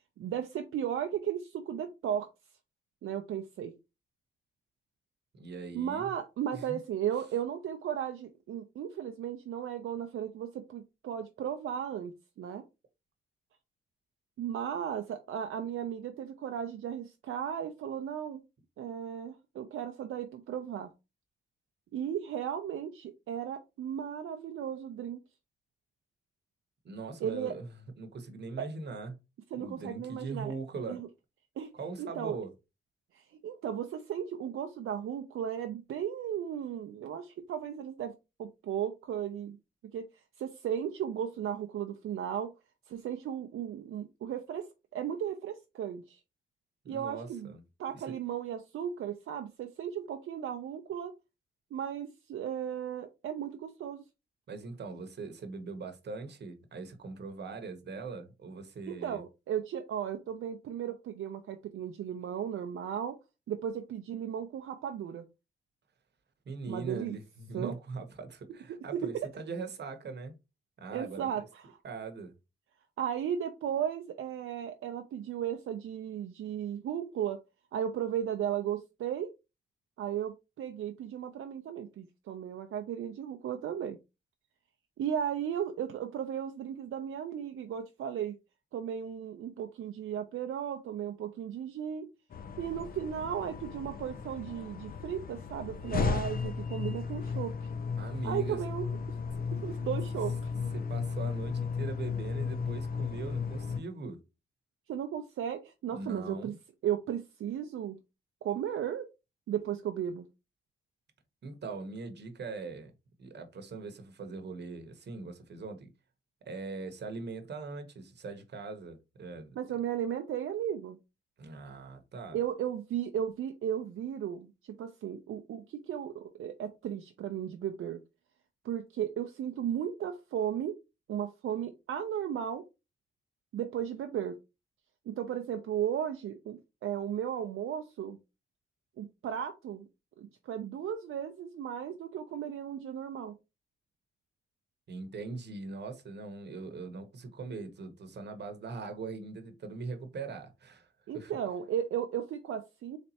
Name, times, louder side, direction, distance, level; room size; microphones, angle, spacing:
voice 1, 0.2-2.3 3.0-3.7 5.7-12.6 14.4-18.4 18.8-20.9 21.9-25.2 27.2-27.5 28.6-28.7 29.5-30.5 30.9-31.1 31.6-31.7 32.0-32.4 33.1-39.6 39.9-40.0 40.4-42.5 42.9-44.7 44.9-46.2 46.9-47.5 47.8-51.1 51.7-54.0 58.9-63.2 63.5-65.2 66.7-67.2 67.5-67.7 68.9-69.1 70.9-71.8 73.0-77.4 77.7-79.3 80.0-84.0 85.0-88.3 88.7-92.1 92.6-97.7 98.2-98.9 99.6-100.5 104.9-106.5 106.8-108.0 108.4-109.1 109.5-110.3 119.6-121.0 122.3-124.5 124.8-128.0 128.6-130.8 131.1-132.6 133.5-134.4 135.1-138.2 139.0-139.9 140.2-143.3 151.1-153.0, right 9 dB, 75° right, 0.5 m, -35 dB
voice 2, 5.3-6.1 6.5-6.8 26.8-29.2 29.5-31.0 31.8-32.5 46.8-47.6 47.9-48.2 54.5-59.2 66.5-70.3 70.8-71.4 71.8-72.3 98.0-98.6 100.7-104.2 105.9-106.6 111.4-112.9 113.2-115.9 116.4-119.6 121.4-122.4 144.9-150.9 151.1-151.4, right 4 dB, 55° right, 0.9 m, -41 dB
sound 1, 92.3-103.8, left 5 dB, 45° left, 0.5 m, -35 dB
4.1 x 3.3 x 2.8 m
cardioid pair, 105°, 21 cm